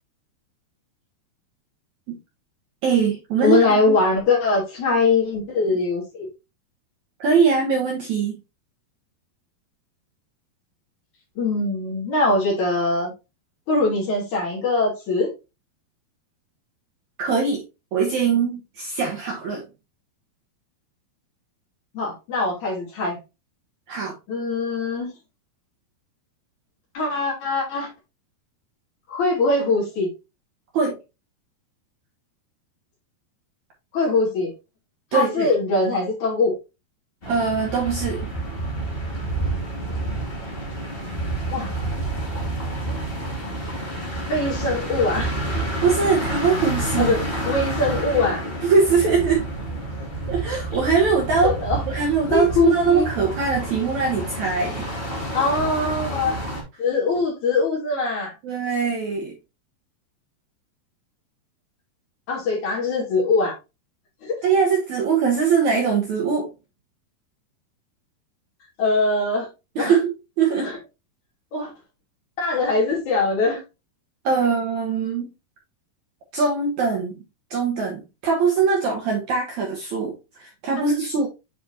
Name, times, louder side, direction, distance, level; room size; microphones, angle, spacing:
voice 1, 2.8-4.0 7.2-8.4 17.2-17.6 17.9-19.6 23.9-24.2 30.7-31.0 35.1-35.5 37.3-38.3 45.8-47.1 48.6-49.5 50.3-51.5 51.9-54.9 58.4-59.3 64.4-66.5 69.8-70.1 70.4-70.7 74.2-75.3 76.3-77.2 77.5-81.3, right 5 dB, 60° right, 2.1 m, -22 dB
voice 2, 3.4-6.3 11.4-13.1 13.7-15.3 21.9-23.2 24.3-25.1 26.9-27.9 29.1-30.1 33.9-34.5 35.1-36.6 41.5-41.7 44.3-45.4 47.0-48.5 51.4-51.8 52.3-53.1 55.3-56.4 56.8-58.3 62.3-63.6 64.2-64.4 68.8-69.5 69.8-70.0 70.6-70.7 71.5-71.7 72.4-73.6 74.4-74.5 80.8-80.9, left 3 dB, 50° left, 3.9 m, -22 dB
sound 1, 37.2-56.6, right 1 dB, 30° left, 1.0 m, -29 dB
8.3 x 5.2 x 2.7 m
omnidirectional pair, 4.7 m